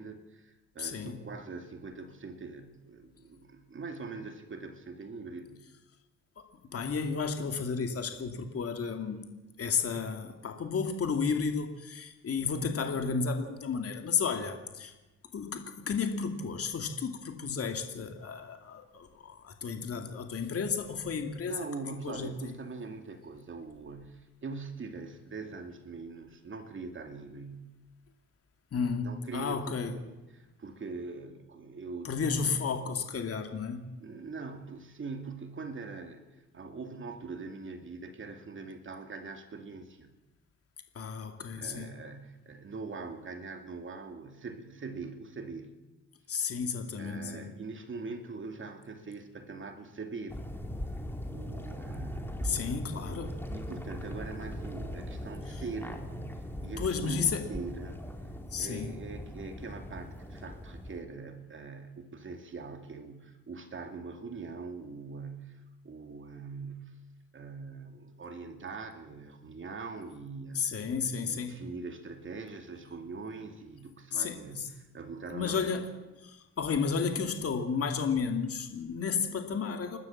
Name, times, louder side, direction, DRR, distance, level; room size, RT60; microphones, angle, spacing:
voice 1, 0.0-5.7 21.5-27.7 29.0-32.6 34.0-40.1 41.6-45.8 46.4-46.5 47.0-50.5 51.3-52.5 53.5-58.0 58.6-67.0 67.3-70.8 71.1-75.7, right 4 dB, 40° right, 6 dB, 2.6 m, -42 dB
voice 2, 0.8-1.2 6.4-9.3 9.6-14.9 15.3-21.6 22.0-22.5 28.7-29.9 32.0-33.9 40.9-41.9 46.3-47.5 52.4-53.4 55.5-55.6 56.8-57.4 58.5-58.9 70.5-71.6 74.1-74.7 75.3-75.9 76.2-80.0, left 5 dB, 50° left, 5 dB, 2.4 m, -32 dB
sound 1, 50.3-61.0, equal, 5° left, 2.5 m, -40 dB
29.5 x 12.5 x 7.3 m, 1.1 s
cardioid pair, 90°, 30 cm